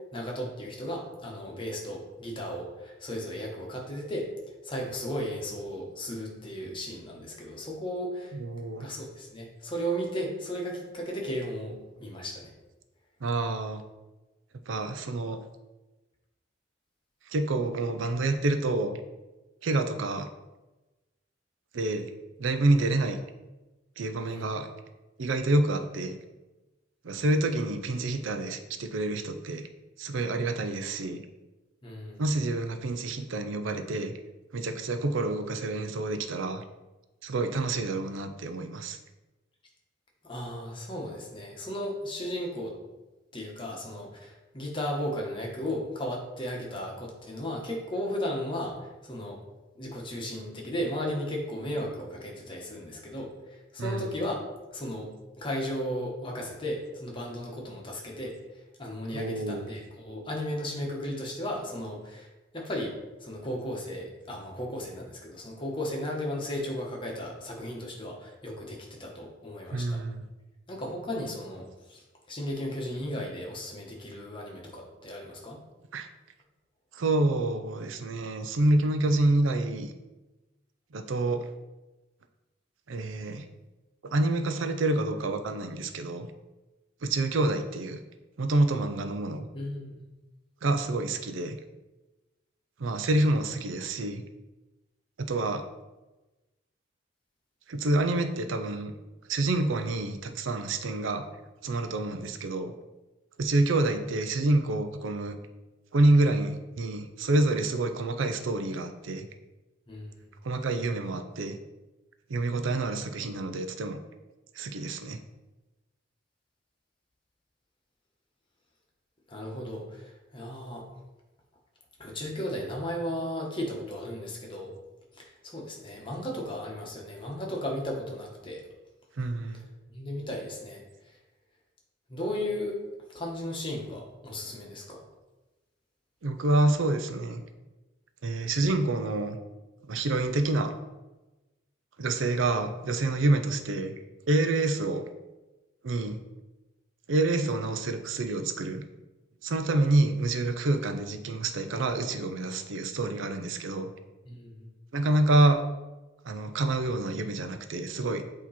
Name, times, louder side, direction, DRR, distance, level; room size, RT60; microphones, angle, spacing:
voice 1, 0.1-4.3 4.6-8.4 8.8-12.5 24.2-24.5 31.8-32.2 40.2-42.7 43.3-48.8 49.0-49.4 49.8-54.4 54.7-55.1 55.4-58.3 58.8-62.9 63.2-70.0 70.7-75.6 89.5-90.0 109.9-110.1 119.3-120.8 122.0-124.7 125.1-128.6 129.9-130.8 132.1-132.8 133.1-135.0 154.2-154.7, equal, 25° left, -1 dB, 1.1 m, -35 dB
voice 2, 8.3-8.9 13.2-13.8 14.7-15.4 17.3-19.0 19.6-20.3 21.7-22.1 22.4-23.2 24.0-24.7 25.2-26.2 27.0-29.7 30.0-31.2 32.2-34.1 34.5-36.6 37.2-39.0 53.8-54.1 59.1-59.7 69.7-70.3 75.9-76.1 76.9-79.9 80.9-81.5 82.9-83.5 84.0-86.3 87.0-88.0 88.4-89.5 90.6-91.6 92.8-94.2 95.2-95.6 97.7-98.9 99.3-101.3 101.6-102.7 103.4-105.4 105.9-109.3 110.4-111.6 112.3-114.0 114.5-115.2 129.2-129.6 136.2-137.4 138.2-139.4 139.8-140.7 142.0-143.9 144.3-145.0 145.8-146.2 147.1-148.8 149.4-153.9 154.9-155.6 156.2-158.2, right 2 dB, 90° right, 8 dB, 0.5 m, -27 dB
8.1 x 3.0 x 4.2 m, 1.1 s
head